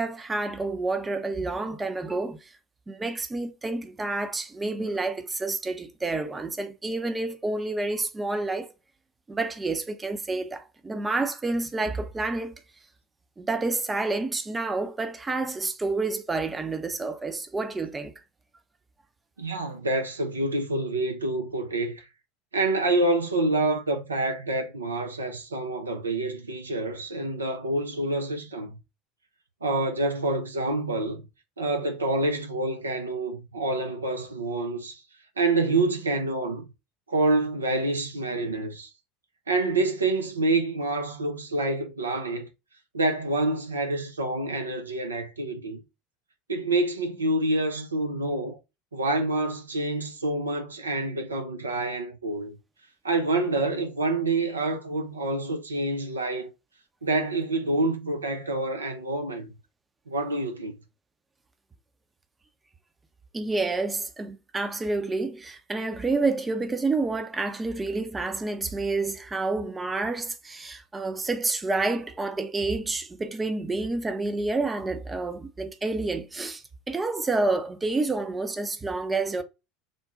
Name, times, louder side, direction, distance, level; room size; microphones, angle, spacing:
voice 1, 0.0-2.5 2.9-8.7 9.3-12.6 13.4-18.1 63.3-79.4, right 3 dB, 15° right, 0.6 m, -29 dB
voice 2, 19.4-22.1 22.5-28.8 29.6-31.3 31.6-35.0 35.4-36.7 37.1-38.9 39.5-42.5 42.9-45.8 46.5-48.6 48.9-52.6 53.0-56.5 57.0-59.5 60.1-60.8, right 2 dB, 85° right, 0.7 m, -27 dB
3.8 x 2.3 x 3.6 m
figure-of-eight pair, 75°, 0 cm